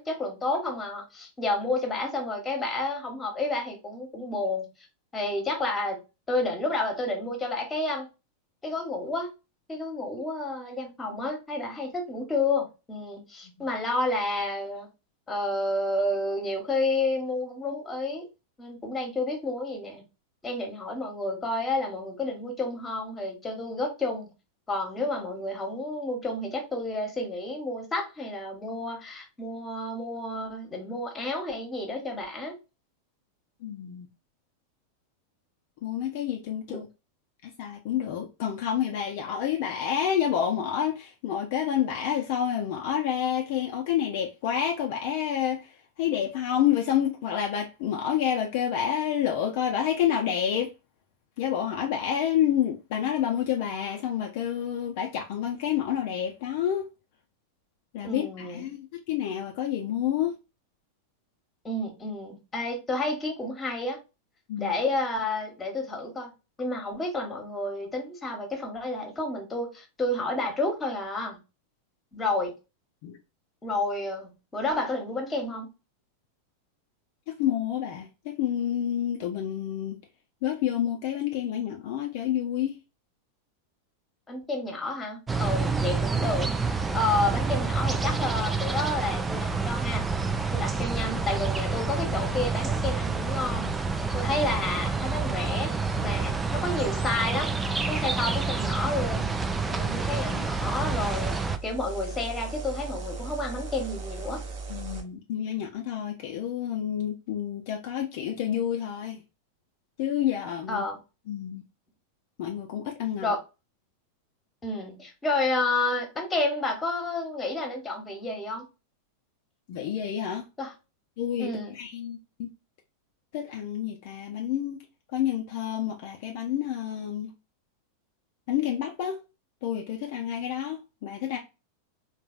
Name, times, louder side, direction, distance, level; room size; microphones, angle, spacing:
voice 1, 0.0-4.7 5.1-6.0 6.3-8.1 8.6-9.3 9.7-14.9 15.3-18.3 18.6-20.0 20.4-24.3 24.7-32.6 36.7-36.8 58.0-58.7 61.6-64.0 64.6-66.3 66.6-71.4 72.1-72.5 73.6-75.7 84.3-90.0 90.5-93.7 94.1-95.7 96.0-97.5 97.9-99.3 99.7-104.4 110.7-111.0 113.2-113.4 114.6-118.6 120.6-120.7 121.4-121.7, left 2 dB, 15° left, 1.1 m, -30 dB
voice 2, 33.6-34.1 35.8-36.9 37.4-50.7 51.4-56.9 57.9-60.4 64.5-64.8 73.0-73.2 77.3-80.0 80.4-82.8 104.7-109.2 110.0-110.9 111.3-111.6 112.4-113.3 119.7-120.5 121.2-122.5 123.3-124.8 125.1-127.3 128.5-129.2 129.6-131.4, left 10 dB, 50° left, 0.5 m, -29 dB
sound 1, 85.3-101.6, right 4 dB, 10° right, 0.3 m, -28 dB
sound 2, 99.2-105.0, right 4 dB, 50° right, 0.7 m, -38 dB
3.9 x 2.3 x 2.3 m
figure-of-eight pair, 90°, 0 cm